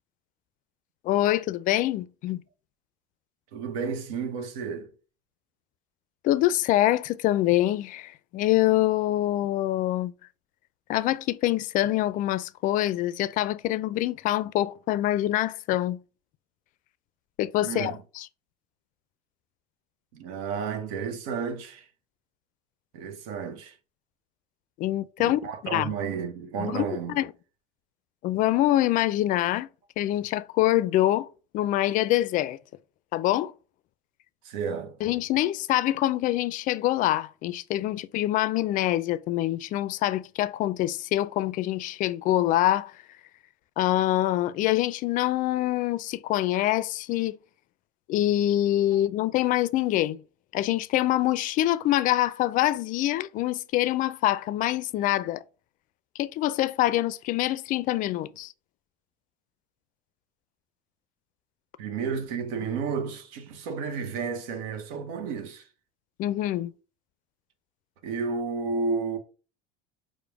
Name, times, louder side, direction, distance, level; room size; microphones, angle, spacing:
voice 1, 1.0-2.4 6.2-10.1 10.9-16.0 17.4-18.3 24.8-25.4 25.7-25.9 26.6-27.3 28.2-29.7 30.0-31.3 31.5-32.6 33.1-33.5 35.0-42.9 43.8-47.4 48.1-50.2 50.5-55.4 56.2-58.5 66.2-66.7, left 14 dB, 50° left, 0.4 m, -25 dB
voice 2, 3.5-4.9 17.6-18.0 20.1-21.9 22.9-23.8 25.2-27.2 34.4-35.0 61.8-65.6 68.0-69.2, right 5 dB, 85° right, 0.8 m, -32 dB
5.0 x 2.1 x 4.5 m
supercardioid pair, 105°, 17 cm